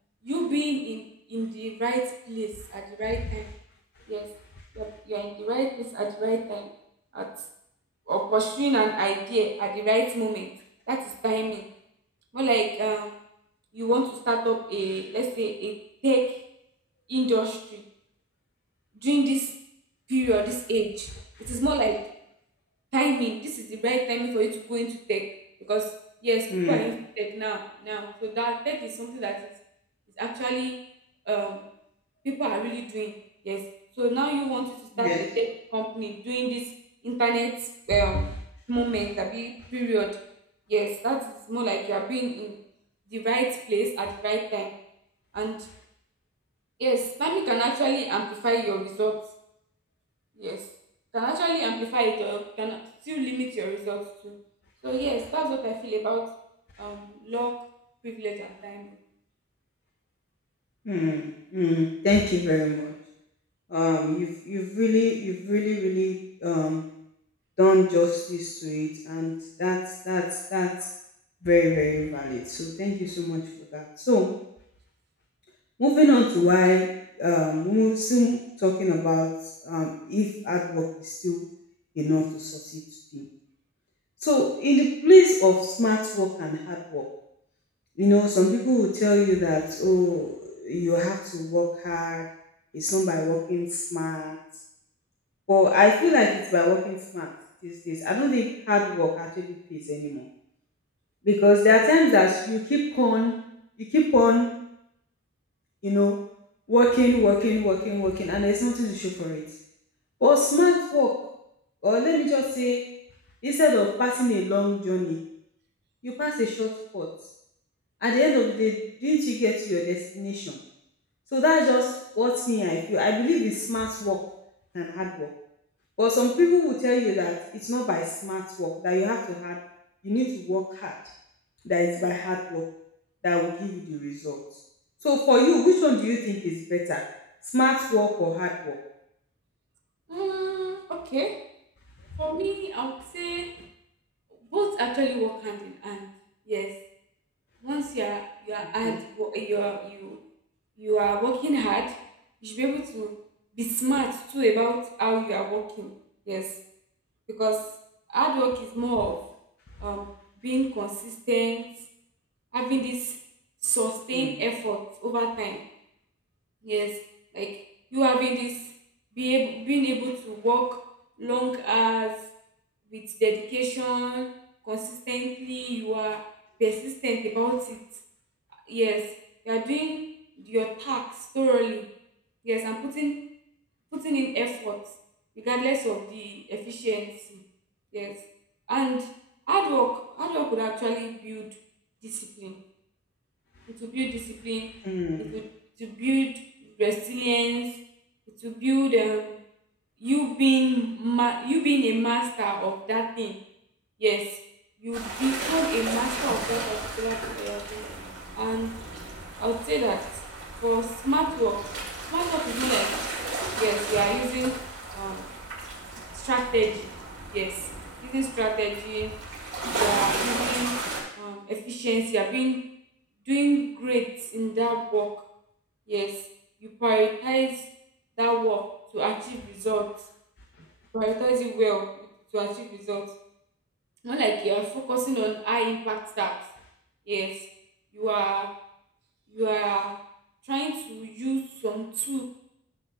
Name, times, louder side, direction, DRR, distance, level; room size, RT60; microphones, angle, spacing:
voice 1, 0.2-1.0 1.3-3.5 4.1-4.3 4.8-6.7 7.1-7.3 8.1-10.5 10.9-11.7 12.3-13.2 13.7-15.7 16.0-16.4 17.1-17.8 19.0-19.5 20.1-21.1 21.5-22.1 22.9-25.3 25.7-25.9 26.2-29.5 30.2-30.8 31.3-31.6 32.2-33.2 33.4-33.6 34.0-36.7 37.0-38.3 38.7-40.2 40.7-42.6 43.1-44.7 45.3-45.7 46.8-49.2 50.4-50.6 51.1-52.8 53.0-54.4 54.8-56.3 56.8-57.5 58.0-59.0 132.0-132.1 140.1-141.4 142.2-143.5 144.5-146.1 146.5-146.7 147.6-150.2 150.8-152.0 152.4-153.1 153.6-155.9 156.3-156.5 157.4-157.7 158.1-159.2 159.8-160.1 160.4-161.7 162.5-163.1 163.6-165.6 166.6-166.9 167.3-167.6 167.9-168.6 169.2-170.8 171.2-172.2 172.9-174.3 174.6-176.2 176.6-177.8 178.7-179.0 179.4-180.0 180.4-181.0 181.3-181.9 182.4-183.2 183.9-184.8 185.4-187.4 187.9-188.1 188.7-189.1 189.5-191.5 192.0-192.6 193.8-194.7 195.2-195.4 195.8-196.3 196.8-197.7 198.4-199.4 200.0-203.4 204.0-204.4 204.8-207.8 208.4-208.7 209.4-210.0 210.6-211.7 212.1-213.0 213.6-214.5 214.9-215.3 216.1-216.9 217.3-217.7 218.0-219.1 219.8-220.8 221.2-222.6 223.3-225.1 225.9-226.2 226.6-227.6 228.2-228.7 228.9-229.9 230.9-231.9 232.3-233.1 234.0-236.4 237.1-237.3 237.9-238.5 239.3-240.0 240.5-242.2, right 2 dB, 60° right, 2 dB, 0.7 m, -27 dB
voice 2, 60.9-62.9 63.7-67.0 67.6-70.9 71.4-74.4 75.8-81.5 82.0-82.8 83.1-83.2 84.2-87.1 88.0-92.3 92.7-94.4 95.5-97.3 97.6-100.3 101.3-103.5 103.9-104.6 105.8-106.3 106.7-109.5 110.2-111.3 111.8-112.9 113.4-115.3 116.0-117.1 118.0-120.6 121.3-124.2 124.7-125.3 126.0-129.6 130.0-131.0 131.6-132.7 133.2-134.4 135.0-137.1 137.5-138.8 148.8-149.0 164.2-164.4 194.8-195.4, left 2 dB, 55° left, 1 dB, 0.6 m, -23 dB
sound 1, 204.9-221.0, right 2 dB, 85° right, 1.8 m, -34 dB
10.0 x 5.7 x 2.2 m, 0.75 s
head